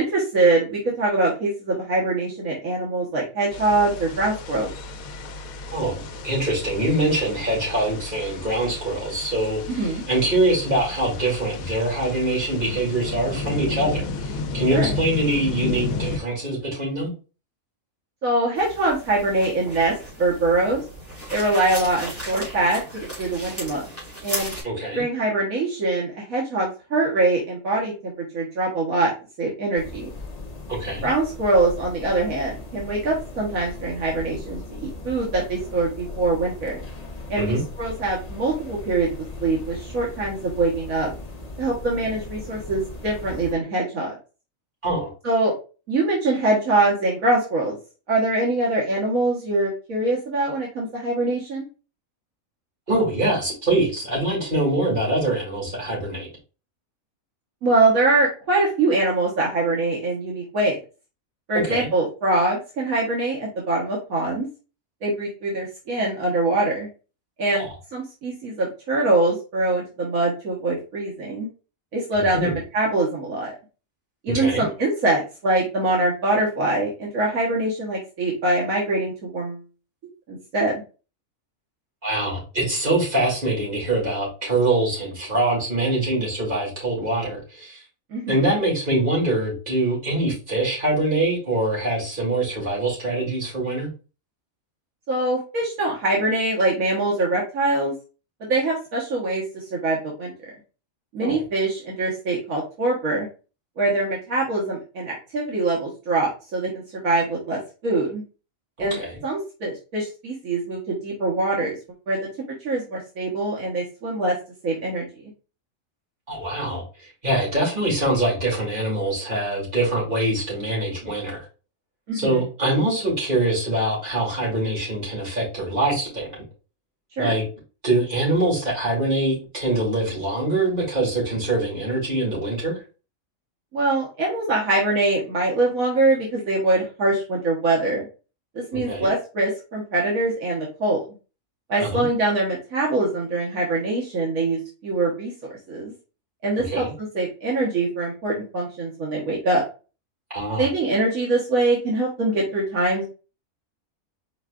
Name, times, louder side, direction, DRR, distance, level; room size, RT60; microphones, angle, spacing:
voice 1, 0.0-4.7 9.7-10.0 14.7-14.9 18.2-20.8 21.3-23.9 24.2-24.5 24.9-29.1 29.4-30.1 31.0-36.8 37.3-39.1 39.4-41.1 41.6-44.1 45.2-45.5 45.9-47.8 48.1-51.7 57.6-60.8 61.5-64.5 65.0-66.9 67.4-71.5 71.9-73.6 74.2-79.6 80.3-80.8 88.1-88.5 95.1-97.9 98.4-100.3 101.1-103.3 103.8-108.2 108.8-111.8 112.1-112.2 112.6-114.4 114.6-115.3 122.1-122.4 127.2-127.3 133.7-138.1 138.6-141.0 141.7-145.9 146.4-149.6 150.6-153.0, right 2 dB, 75° right, -4 dB, 1.6 m, -23 dB
sound 1, 3.5-16.2, left 3 dB, 85° left, 1.1 m, -32 dB
voice 2, 5.7-17.1 24.6-25.0 30.7-31.1 37.3-37.6 44.8-45.1 52.9-56.3 61.6-61.9 67.5-67.7 72.1-72.6 74.3-74.6 82.0-87.8 88.3-93.9 101.2-101.4 108.8-109.2 116.3-116.8 117.2-121.4 122.1-126.4 127.2-127.4 127.8-132.8 138.7-139.1 141.8-142.0 146.7-146.9 150.3-150.7, right 2 dB, 35° right, -5 dB, 3.0 m, -24 dB
sound 2, 18.5-24.6, right 1 dB, 10° right, 2.5 m, -35 dB
sound 3, 29.8-43.6, left 2 dB, 35° left, 0.8 m, -38 dB
4.7 x 4.6 x 2.4 m, 0.33 s
omnidirectional pair, 1.5 m